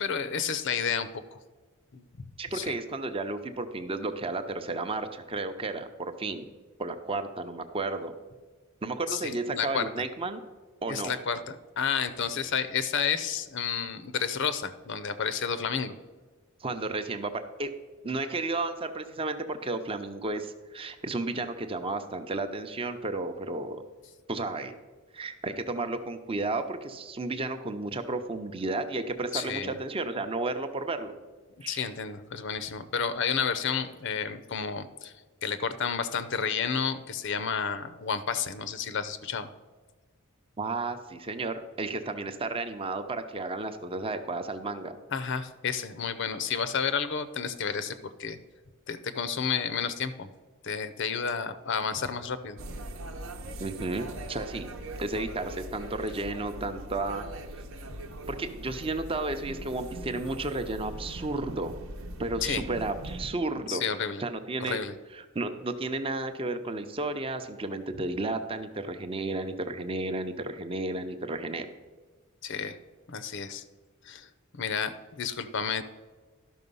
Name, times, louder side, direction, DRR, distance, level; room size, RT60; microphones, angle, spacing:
voice 1, 0.0-1.4 1.9-2.0 2.5-2.7 9.1-9.9 10.9-16.0 29.3-29.8 31.7-35.1 35.4-39.5 45.1-48.4 48.9-50.3 50.6-52.6 57.9-58.0 62.4-62.7 63.7-64.2 64.7-64.9 72.4-72.8 73.1-73.6 74.0-75.8, left 6 dB, 60° left, 13 dB, 0.6 m, -31 dB
voice 2, 2.4-6.5 6.8-8.1 8.8-10.4 10.8-11.1 16.6-17.3 17.6-17.7 18.0-23.8 24.3-24.7 25.1-31.1 31.6-31.9 40.6-45.0 53.6-54.6 55.0-57.3 58.3-61.7 62.2-63.9 64.2-64.8 65.1-71.7, right 2 dB, 25° right, 8 dB, 0.6 m, -33 dB
sound 1, 52.6-63.3, right 1 dB, 70° right, 0.9 m, -41 dB
12.0 x 5.9 x 5.4 m, 1.4 s
head